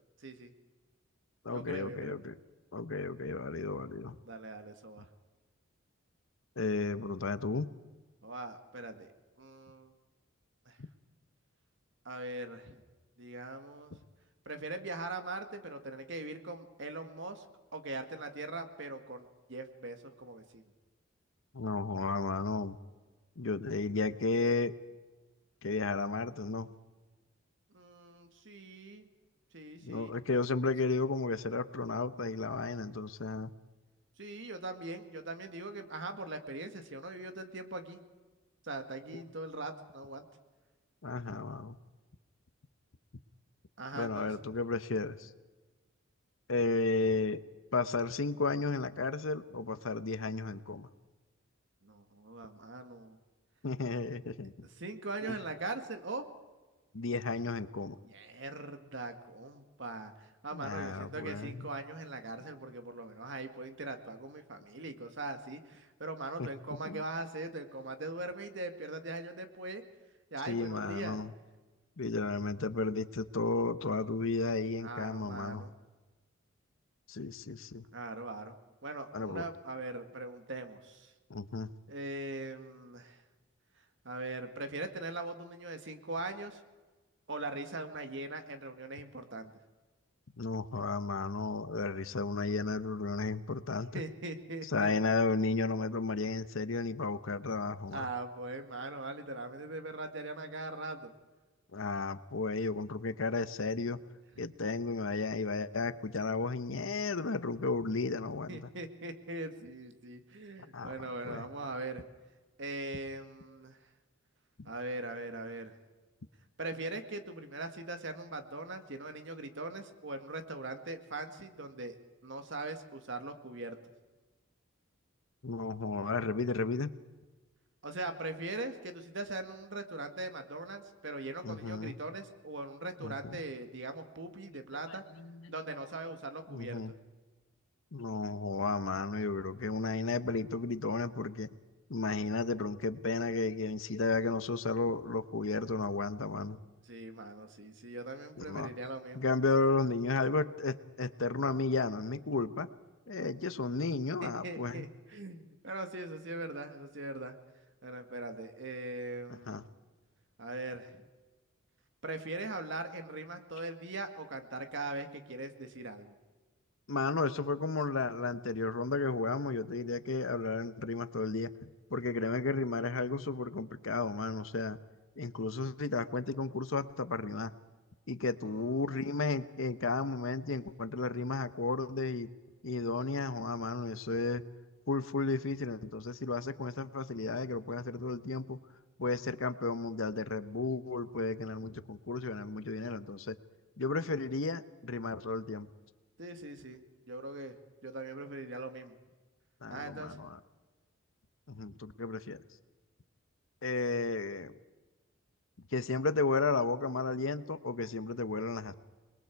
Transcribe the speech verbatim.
Sí, sí. Lo Ok, ok, premio. ok. Ok, ok, válido, válido. Dale, dale, eso va. Eh, pregunta tú. Va, espérate. Mm, a ver, digamos, ¿prefieres viajar a Marte pero tener que vivir con Elon Musk o quedarte en la Tierra pero con Jeff Bezos como vecino? No, joda, mano. Yo te diría que, que viajar a Marte, ¿no? Mm, sí, sí, No, es que sí. yo siempre he querido como que ser astronauta y la vaina, entonces, ah, Sí, yo también, yo también digo que, ajá, por la experiencia, si uno vivió todo el tiempo aquí, o sea, está aquí todo el rato, no aguanta. ajá, mano. Ajá, Bueno, a ver, entonces, ¿tú qué prefieres? Eh, ¿pasar cinco años en la cárcel o pasar diez años en coma? no joda, mano. Cinco años en la cárcel, oh, Diez años en coma. mierda, compa. Ah, mano, yo Ah, siento que pues. cinco años en la cárcel, porque por lo menos ahí puedo interactuar con mi familia y cosas así. Pero, mano, tú en coma, ¿qué vas a hacer? Tú en coma te duermes y te despiertas diez años después. Ya, ay, Sí, buenos días. mano. Literalmente perdiste todo, toda tu vida ahí en Claro, cama, mano. mano. Sí, sí, sí. Claro, claro. Bueno, Bueno, una, pregunta. a ver, preguntemos. Ujú. Em, a ver, ¿prefieres tener la voz de un niño de cinco años o la risa de una hiena en reuniones importantes? No, joda, mano. La risa de una llena de reuniones importantes. Esa vaina de un niño no me tomarían en serio ni para buscar trabajo, mano. Ah, pues, mano, ah, literalmente te perratearían a cada rato. Ah, pues yo con qué cara de serio que tengo y me vaya, y vaya a escuchar la voz y mierda, ronca burlita, no aguanta. Sí, sí. Bueno, Ah, bueno, pues. vamos a ver. Em, a ver, a ver, a ver. ¿Prefieres que tu primera cita sea en un McDonald's lleno de niños gritones o en un restaurante fancy donde no sabes usar los cubiertos? No, joder, repite, repite. O sea, ¿prefieres que tu cita sea en un restaurante de McDonald's, pero lleno con niños Ujú, gritones, o en un ujú, restaurante, digamos, pupi de plata, donde no sabes usar los cubiertos? ujú. No, joda, mano, yo creo que es una vaina de pelitos gritones porque imagínate, tron, qué pena que, que incita ya que no se usa los, los cubiertos, no aguanta, mano. Sí, mano, sí, sí, yo también No. preferiría lo En mismo. cambio, los niños es algo ex- ex- externo a mí ya, no es mi culpa. Eh, que son niños, ah, pues, Bueno, sí, eso sí es verdad, eso sí es verdad. Bueno, espérate. em, ajá. a ver, ¿prefieres hablar en rimas todo el día o cantar cada vez que quieres decir algo? Mano, eso fue como la, la anterior ronda que jugamos. Yo te diría que hablar en rimas todo el día, porque créeme que rimar es algo súper complicado, mano. O sea, incluso si te das cuenta, hay concursos hasta para rimar. Y que tú rimes en, en cada momento y encuentres las rimas acordes y, y idóneas, joda, mano, eso es full, full difícil. Entonces, si lo haces con esa facilidad de que lo puedes hacer todo el tiempo, puedes ser campeón mundial de Red Bull, puedes ganar muchos concursos y ganar mucho dinero. Entonces, yo preferiría rimar todo el tiempo. Sí, sí, sí. Yo creo que yo también preferiría lo mismo. Ah, Claro, entonces. mano. Ujú, ¿tú qué prefieres? Eh, ¿que siempre te huela la boca mal aliento o que siempre te huelan las...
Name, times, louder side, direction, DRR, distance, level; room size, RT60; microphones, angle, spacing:
voice 1, 0.2-0.5 1.5-2.2 4.2-5.1 8.2-9.1 9.4-9.9 10.7-10.8 12.1-12.8 13.2-13.9 14.5-17.5 17.7-20.6 27.7-29.1 29.5-30.1 34.2-38.0 38.6-40.3 43.8-44.3 51.8-53.2 54.6-56.3 58.0-69.8 70.3-71.2 74.8-75.7 77.9-78.6 78.8-81.1 81.9-83.2 84.0-86.6 87.3-89.5 93.9-94.9 97.9-101.1 104.4-104.5 108.5-112.0 112.6-113.8 114.6-115.8 116.6-122.0 122.2-123.8 127.8-135.0 135.5-136.8 146.9-149.3 154.2-157.3 157.8-159.7 160.4-161.1 162.0-166.1 178.4-178.7 196.2-197.6 197.8-199.0 199.7-200.2, right 2 dB, 60° right, 8 dB, 1.9 m, -41 dB
voice 2, 1.4-2.4 2.7-4.2 6.6-7.7 21.5-22.8 23.4-24.7 25.6-26.7 29.8-33.5 39.1-39.2 41.0-41.8 43.9-45.3 46.5-47.4 47.7-50.9 53.6-54.7 55.3-55.4 56.9-58.0 60.5-61.7 66.4-66.5 66.8-67.0 70.5-71.3 72.0-75.6 77.1-77.9 79.1-79.5 81.3-81.7 90.4-94.0 94.7-98.1 101.7-104.0 104.4-108.7 110.7-110.9 111.2-111.5 125.4-126.9 131.4-132.0 133.0-133.4 134.9-135.5 136.5-136.9 137.9-141.5 141.9-146.6 148.4-148.7 149.1-152.7 153.1-154.9 159.5-159.6 166.9-174.8 175.2-177.5 178.1-182.3 182.6-184.4 184.9-188.6 189.0-193.4 193.8-195.7 199.6-200.4 201.5-202.4 203.6-204.5 205.7-208.7, left 3 dB, 80° left, 13 dB, 0.9 m, -33 dB
28.5 x 21.5 x 4.7 m, 1.2 s
head